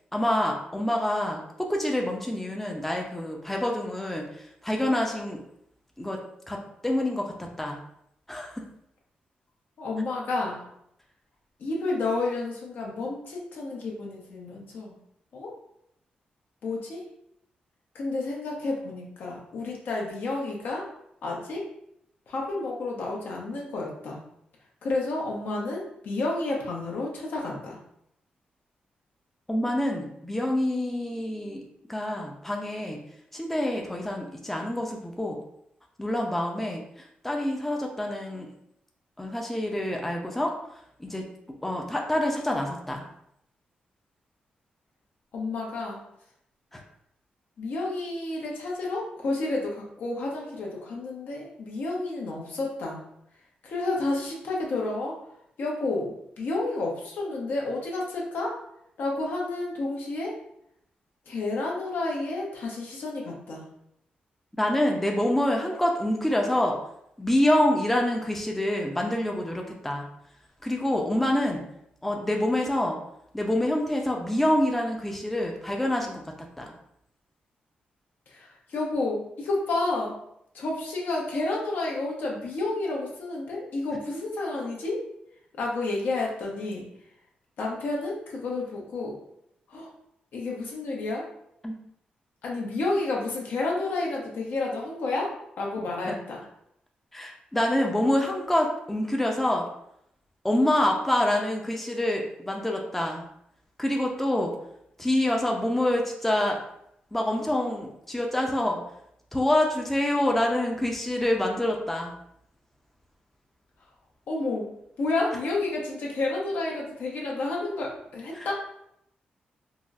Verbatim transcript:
아마 엄마가 포크질을 멈춘 이유는 나의 그 발버둥을 발견하신 것 같, 때문인 것 같았다. 엄마가 입을 넣으려는 순간 멈칫하는 기분이 들면서 어? 뭐지? 근데 생각해보니까 우리 딸 미영이가 아직 밥을 먹으러 나오지 않는 거였다. 그래서 엄마는 미영이의 방으로 찾아간다. 엄마는 미영이가 방에 침대에 더 이상 있지 않은 것을 보고 놀란 마음에 딸이 사라졌다는 어, 사실을 알고서 이제 어, 타- 딸을 찾아 나섰다. 엄마가 미영이를 찾으러 거실에도 갔고 화장실에도 갔는데 미영이는 없었다. 그래서 다시 식탁에 돌아와 여보, 미영이가 없어졌는데 어디 갔을까? 라고 하는 동시에 계란 후라이에 다시 시선이 갔다. 나는 내 몸을 한껏 웅크려서 미영이라는 글씨를 만들려고 노력했다. 그리고 엄마는 어, 내 몸에서 내 몸의 형태에서 미영이라는 글씨를 발견하신 것 같았다. 여보, 이것 봐. 접시가 계란 후라이가 혼자 미영이라고 쓰는데 이거 무슨 상황이지? 라고 얘기하였더니 남편은 그것을 보고 "헉, 이게 무슨 일이야? 아니 미영이가 무슨 계란 후라이라도 되기라도 한 거야? 라고 말하였다. 나는 몸을 한껏 웅크려서 엄마, 아빠라는 글씨를 만들었다. 그리고 또 뒤이어서 몸을 진짜 막 엄청 쥐어짜서 도와주세요라는 글씨를 만들었다. 어머, 뭐야? 미영이가 진짜 계란 후라이라도 되기라도 하는 걸 했다?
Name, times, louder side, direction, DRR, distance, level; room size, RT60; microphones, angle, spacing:
voice 1, 0.1-4.3 4.6-5.4 6.0-6.2 6.5-6.6 6.8-7.8 8.3-8.6 29.5-31.6 31.9-33.0 33.3-35.4 36.0-36.8 37.2-38.5 39.2-40.5 41.0-41.3 41.6-43.1 46.7-46.8 64.6-66.8 67.2-70.0 70.6-71.7 72.0-73.0 73.3-76.2 76.6-76.7 91.6-91.7 96.1-96.2 97.1-99.7 100.4-103.2 103.8-104.6 105.0-106.6 107.1-108.8 109.3-112.1 118.3-118.5, left 1 dB, 5° left, 1 dB, 0.4 m, -26 dB
voice 2, 9.8-10.6 11.6-14.9 15.3-15.5 16.6-17.0 17.9-20.9 21.2-21.6 22.3-24.2 24.8-27.8 45.3-46.0 47.6-53.0 53.6-55.2 55.6-58.6 59.0-60.4 61.3-63.6 78.3-80.1 80.5-85.0 85.6-86.9 87.6-89.2 89.7-89.9 90.3-91.3 92.4-96.5 114.3-118.5, left 2 dB, 75° left, -2 dB, 0.8 m, -30 dB
3.9 x 2.0 x 2.4 m, 0.75 s
cardioid pair, 90°, 3 cm